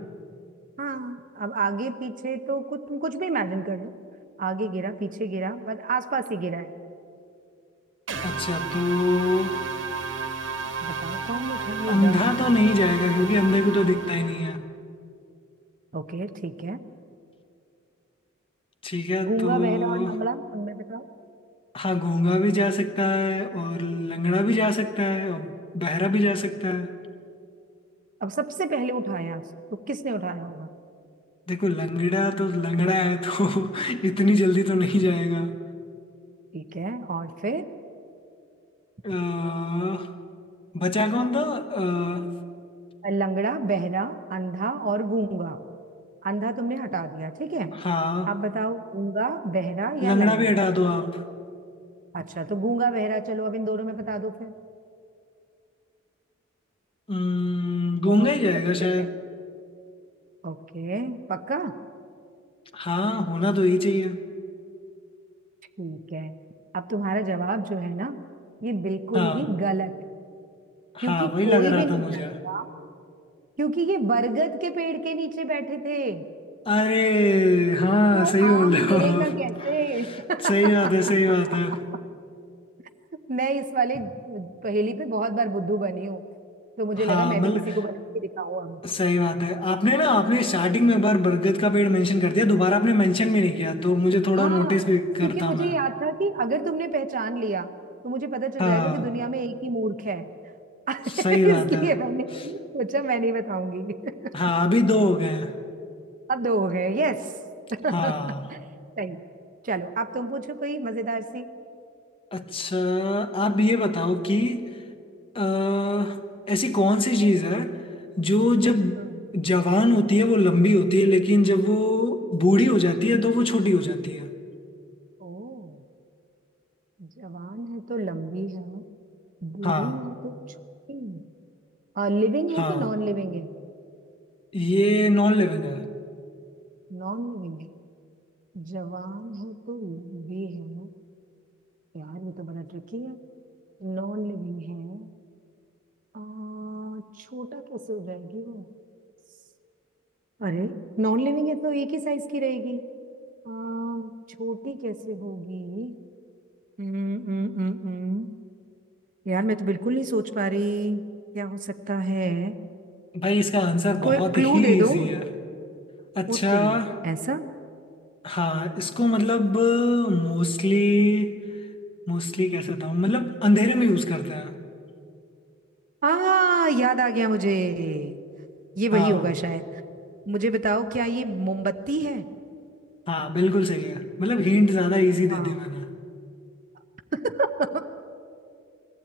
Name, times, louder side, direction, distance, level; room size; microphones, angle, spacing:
voice 1, 0.8-3.9 4.4-6.7 10.8-12.4 15.9-16.8 19.2-21.0 28.2-29.4 29.9-30.7 36.5-37.7 43.0-45.6 46.2-47.7 48.3-50.5 52.1-54.5 58.1-58.3 58.8-59.1 60.4-61.7 65.8-66.3 66.7-68.2 68.6-69.9 71.0-72.7 73.6-76.2 78.1-81.6 83.3-86.2 86.8-88.8 94.4-94.8 95.2-97.7 98.0-100.3 100.9-104.3 106.3-107.3 107.7-108.1 108.5-108.6 109.0-109.2 109.6-111.5 118.9-119.2 125.2-125.8 127.0-128.8 129.4-130.4 130.9-131.2 132.0-133.5 136.9-137.7 138.5-140.9 141.9-143.2 143.8-145.1 146.1-148.7 150.4-152.8 153.5-154.1 154.4-155.9 156.8-158.3 159.3-161.0 161.3-162.5 164.0-165.1 166.3-166.8 167.0-167.4 176.0-178.2 178.8-179.8 180.3-182.2 185.3-185.6 187.1-187.8, right 3 dB, 40° right, 0.8 m, -27 dB
sound 1, 8.1-14.6, right 4 dB, 65° right, 1.6 m, -32 dB
voice 2, 8.2-9.6 11.9-14.6 18.8-20.2 21.7-25.5 25.7-26.9 31.5-35.5 39.0-40.1 40.7-42.3 47.8-48.3 50.0-51.2 57.1-59.1 62.7-64.2 69.1-69.5 70.9-72.3 76.7-79.3 80.1-80.2 80.5-81.8 87.0-87.8 88.8-95.7 98.6-99.0 101.1-101.9 104.3-105.5 107.9-108.4 112.3-114.6 115.3-116.2 116.5-117.8 118.2-119.0 119.3-124.3 129.6-130.0 132.6-132.9 134.5-135.8 163.1-165.2 166.2-167.0 168.2-171.4 172.1-174.5 178.9-179.3 183.1-185.9, left 1 dB, 25° left, 1.1 m, -22 dB
21.5 x 15.0 x 8.9 m
head